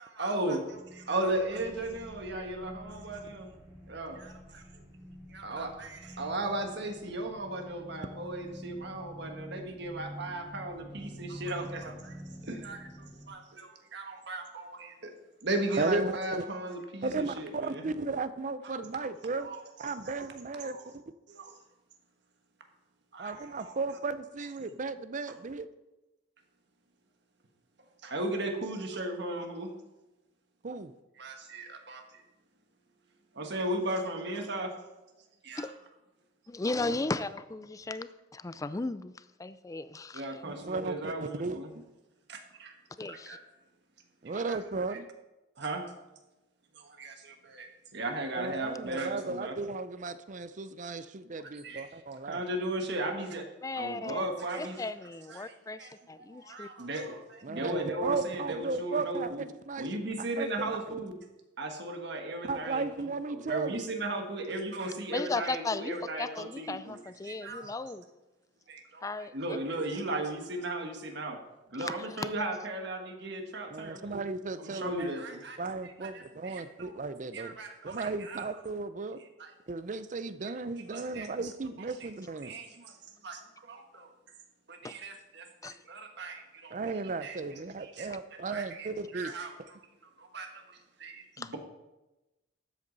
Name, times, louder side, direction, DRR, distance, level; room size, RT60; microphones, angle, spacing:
voice 1, 0.0-3.5 3.9-4.6 5.3-15.1 15.4-17.9 18.6-18.8 19.4-20.1 20.6-20.8 21.3-21.5 23.1-23.7 28.0-29.7 31.2-32.2 33.3-34.7 35.4-35.7 40.1-41.7 42.3-42.7 43.1-43.4 44.3-44.6 44.9-45.0 45.6-45.8 46.8-49.5 51.3-51.9 52.3-53.5 53.7-54.8 55.3-55.9 56.2-59.4 59.8-61.1 61.6-62.8 63.3-67.0 67.2-67.7 68.7-71.4 71.7-74.2 74.6-75.6 76.0-76.9 77.3-78.4 79.4-79.5 80.4-80.5 80.9-81.5 82.4-83.0 83.2-84.1 84.7-86.8 87.2-87.4 87.8-88.1 88.5-89.5 90.2-91.6, right 1 dB, 65° right, 4 dB, 1.5 m, -36 dB
sound 1, 0.6-13.3, equal, 15° right, 2.3 m, -48 dB
voice 2, 15.8-16.4 17.0-19.5 19.8-21.0 23.2-25.7 30.6-30.9 40.4-41.8 44.2-45.1 48.4-52.4 57.4-60.0 60.4-60.8 62.4-63.8 73.7-75.1 75.6-77.6 77.8-79.2 79.7-82.5 86.7-89.3, right 3 dB, 40° right, 13 dB, 0.5 m, -35 dB
voice 3, 36.5-39.1 39.4-40.3 43.0-43.4 53.6-54.3 54.6-56.7 65.1-68.0 69.0-69.6 71.8-72.3 84.8-84.9 85.6-85.8 91.4-91.5, left 3 dB, 20° left, 14 dB, 0.4 m, -36 dB
12.5 x 8.2 x 4.0 m, 1.0 s
head